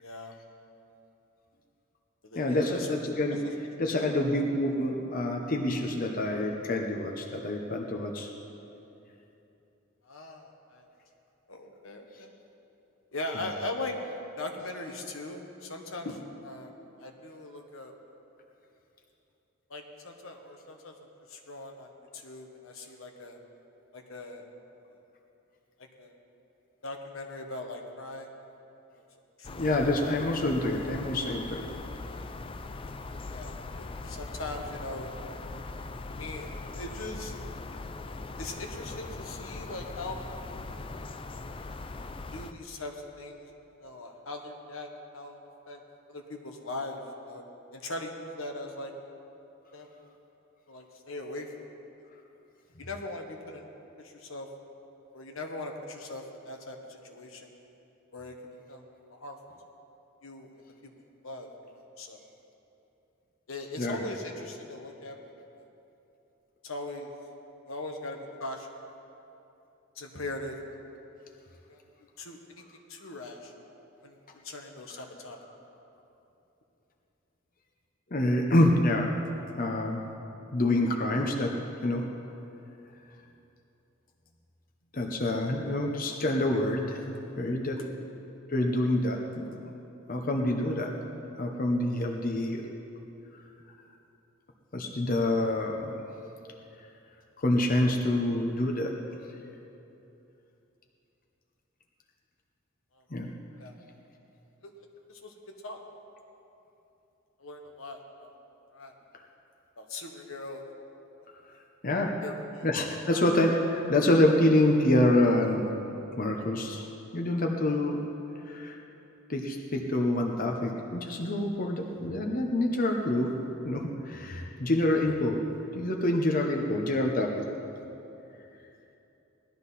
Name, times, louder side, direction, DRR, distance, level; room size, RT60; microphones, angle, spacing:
voice 1, 0.0-0.3 2.2-3.0 4.1-4.3 10.0-10.9 11.5-12.3 13.1-14.0 14.4-17.9 19.7-20.9 21.3-23.4 23.9-24.4 25.9-26.1 26.8-28.3 29.4-30.2 33.3-35.1 36.1-37.3 38.4-40.2 40.5-40.7 41.5-41.6 42.3-43.5 43.8-45.4 45.7-45.8 46.1-47.4 47.7-48.9 49.7-50.1 50.7-51.7 52.8-53.7 54.0-54.5 55.1-57.5 58.1-58.3 58.7-58.8 59.1-59.4 60.2-60.5 61.2-61.5 61.7-62.2 63.5-65.2 66.6-67.1 67.7-68.7 69.9-70.6 71.7-71.8 72.2-73.5 74.0-74.2 74.4-75.4 87.8-87.9 102.9-103.3 103.6-103.8 104.6-104.7 105.1-105.4 105.6-105.8 107.4-108.3 108.7-108.9 109.8-110.7 112.2-113.3 124.9-125.0, left 2 dB, 80° left, 3 dB, 1.3 m, -40 dB
voice 2, 2.4-3.4 3.8-8.3 29.6-31.7 63.8-64.0 78.1-79.1 79.6-80.0 80.5-81.6 81.8-82.1 84.9-87.8 88.5-89.6 90.1-90.9 91.4-92.6 94.7-95.9 97.4-98.9 103.1-103.3 111.8-112.2 112.6-115.8 116.2-116.8 117.1-118.0 118.5-118.8 119.3-123.3 123.6-125.4 125.7-127.4, left 1 dB, 45° left, 1 dB, 0.9 m, -27 dB
sound 1, 29.4-42.5, left 3 dB, 25° left, 0.4 m, -40 dB
18.0 x 12.0 x 4.1 m, 2.9 s
head